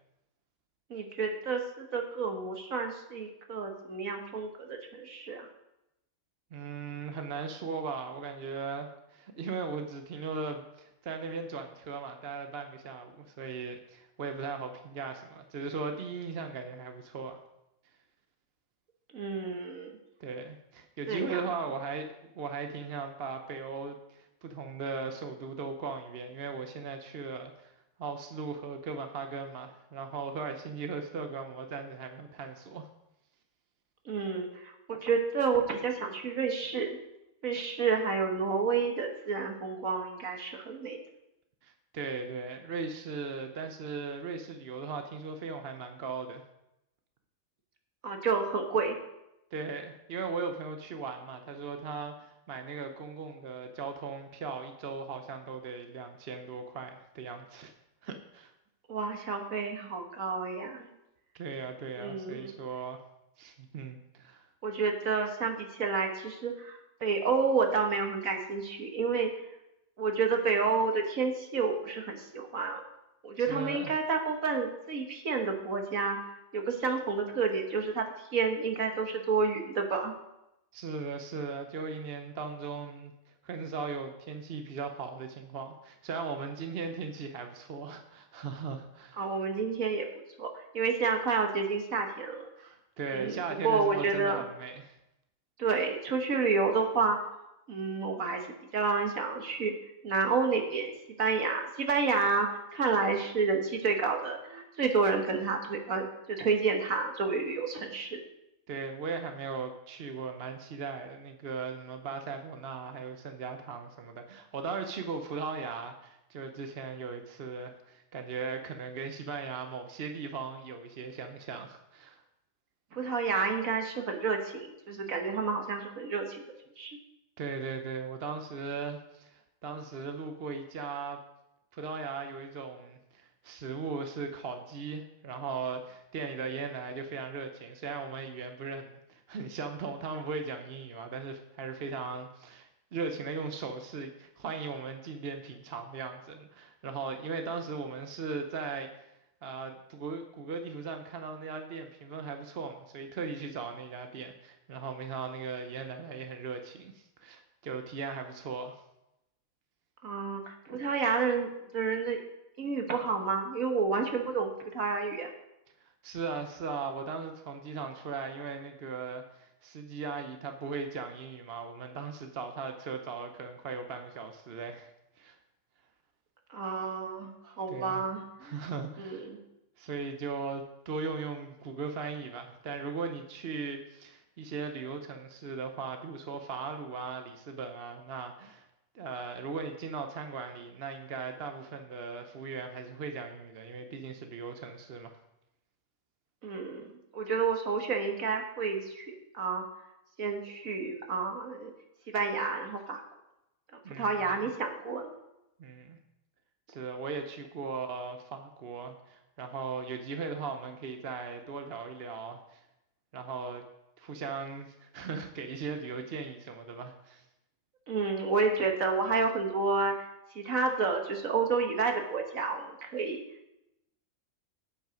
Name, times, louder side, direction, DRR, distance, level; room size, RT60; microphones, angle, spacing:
voice 1, 0.9-5.5 19.1-20.0 21.1-21.4 34.0-36.9 37.4-41.0 48.0-49.0 58.9-60.9 62.0-62.6 64.6-69.3 70.0-72.8 73.2-76.2 76.5-78.1 78.3-80.1 89.2-90.0 90.4-90.5 90.7-92.5 93.1-94.4 95.6-97.2 97.7-98.4 98.7-99.7 100.0-108.2 122.9-126.4 126.8-127.0 160.0-162.2 162.6-165.3 176.5-178.5 179.0-179.4 196.4-199.1 199.3-199.6 200.2-201.7 202.1-203.0 204.0-205.1 217.9-220.1 220.3-223.2, right 5 dB, 65° right, 3 dB, 1.7 m, -30 dB
voice 2, 6.5-17.4 20.2-27.7 28.0-32.9 41.6-46.4 49.5-57.7 58.0-58.5 61.3-63.0 63.4-64.5 73.5-73.9 80.7-83.1 83.4-89.2 92.6-95.0 108.7-122.2 127.4-131.2 131.7-149.1 149.4-158.8 165.8-174.9 175.2-175.4 177.7-178.0 178.4-179.3 179.8-188.7 188.9-195.1 203.8-204.4 205.6-206.0 206.7-212.6 213.1-213.6 214.0-217.2, right 5 dB, 50° right, 6 dB, 0.9 m, -38 dB
9.3 x 8.2 x 5.0 m, 0.87 s
omnidirectional pair, 1.5 m